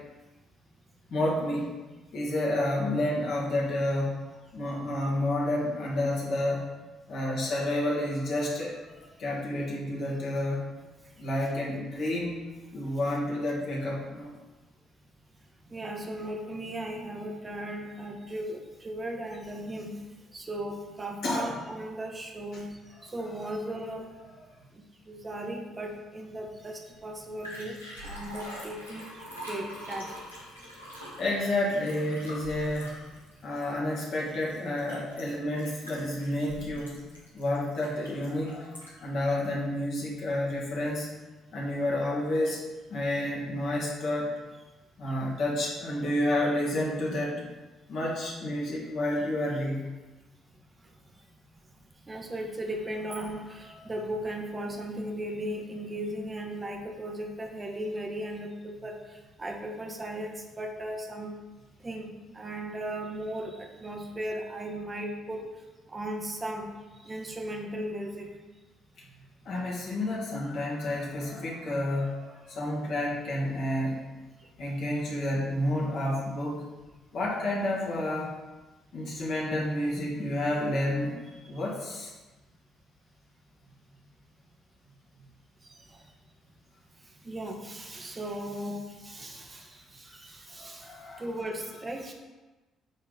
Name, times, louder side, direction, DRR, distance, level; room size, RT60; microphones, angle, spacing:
voice 1, 1.1-1.7 2.1-4.1 4.5-6.6 7.1-8.9 9.2-10.6 11.2-12.3 12.7-14.3 21.2-21.6 31.2-33.0 33.4-37.0 37.3-41.1 41.5-42.6 42.9-44.3 45.0-47.4 47.9-49.8 53.7-53.8 69.5-74.0 74.6-76.6 77.1-78.3 78.9-82.1 90.6-91.3, left 1 dB, 55° left, -5 dB, 1.8 m, -30 dB
voice 2, 15.7-20.0 20.3-24.1 24.7-30.1 52.1-61.4 61.8-65.5 65.9-66.7 67.0-68.3 85.6-86.0 87.2-92.1, right 1 dB, 25° right, 2 dB, 1.2 m, -37 dB
Liquid, 26.9-27.0 27.2-39.1 39.6-39.7, equal, 90° left, 1.4 m, -44 dB
8.4 x 3.7 x 3.9 m, 1.2 s
figure-of-eight pair, 45°, 0 cm